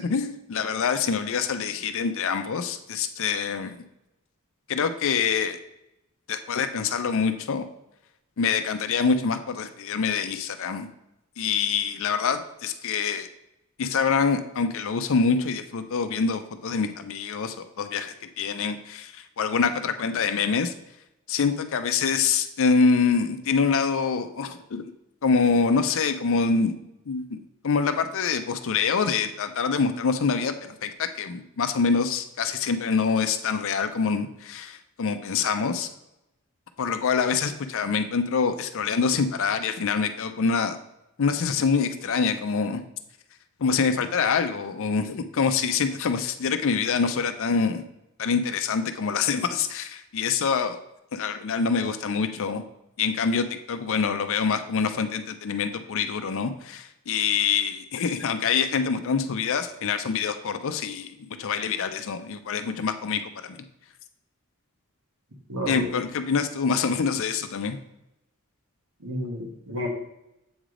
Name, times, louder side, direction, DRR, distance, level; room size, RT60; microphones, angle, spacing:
voice 1, 0.0-3.8 4.7-5.6 6.3-7.7 8.4-10.9 11.4-13.3 13.8-20.7 21.3-24.9 25.2-26.7 27.1-35.9 36.8-40.8 41.2-42.8 43.6-47.8 48.2-50.8 51.1-52.6 53.0-63.6 65.7-67.8, left 5 dB, 65° left, 9 dB, 0.5 m, -25 dB
voice 2, 65.5-65.9 69.0-69.9, equal, 75° right, 0 dB, 1.4 m, -31 dB
7.9 x 3.2 x 3.8 m, 0.87 s
head